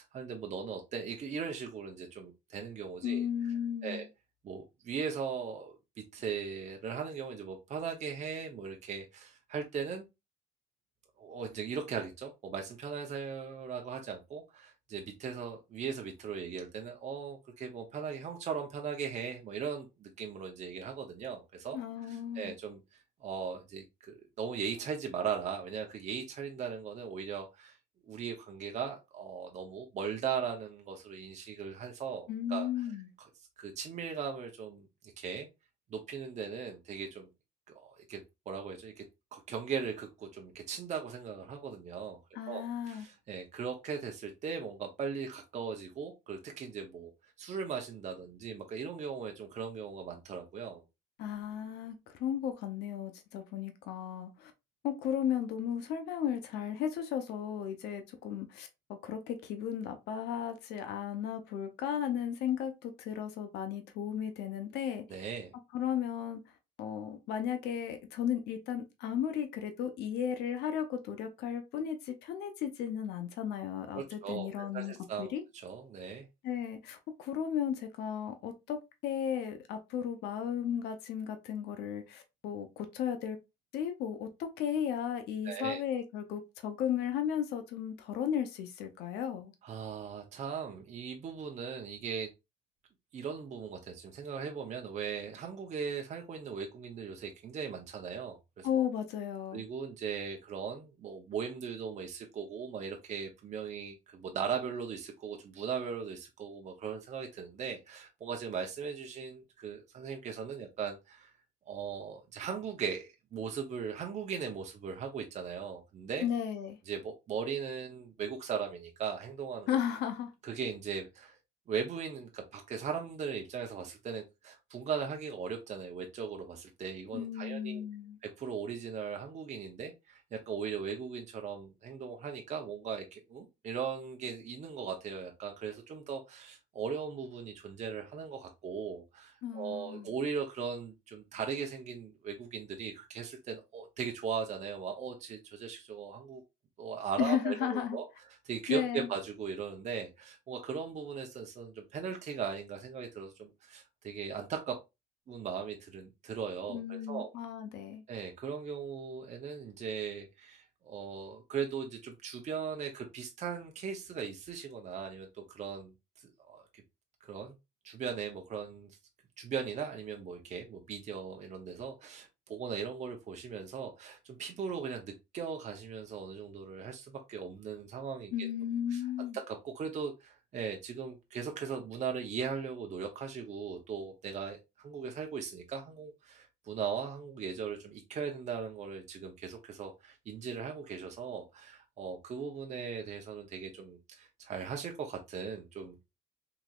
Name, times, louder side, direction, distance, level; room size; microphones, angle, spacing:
voice 1, 0.0-3.2 3.8-4.1 4.4-5.8 6.1-10.1 11.2-21.8 22.1-22.8 23.2-27.8 28.0-32.7 33.6-34.9 35.2-35.5 35.9-37.3 37.7-38.2 38.5-39.0 39.3-42.2 42.5-47.1 47.4-50.8 65.1-65.5 73.9-75.3 75.6-76.3 85.4-85.8 89.6-92.3 93.1-98.8 99.5-111.3 111.7-116.3 116.9-119.7 120.4-121.4 121.7-127.8 128.4-146.4 146.8-148.0 148.4-154.8 155.3-157.3 158.1-165.9 166.4-166.6 167.2-167.5 167.8-168.9 169.4-178.5 178.9-179.0 179.5-196.0, right 6 dB, 45° right, 0.7 m, -39 dB
voice 2, 3.0-4.1 21.7-22.5 32.3-33.1 42.3-43.1 51.2-54.5 54.8-58.7 59.0-65.2 65.7-66.4 66.8-75.4 76.4-83.4 83.7-89.5 98.6-99.6 116.2-116.8 119.7-120.3 127.1-128.2 139.4-140.1 147.2-148.0 148.7-149.1 156.7-158.0 178.3-179.4, left 9 dB, 80° left, 0.7 m, -35 dB
3.9 x 2.9 x 2.3 m
cardioid pair, 110°, 17 cm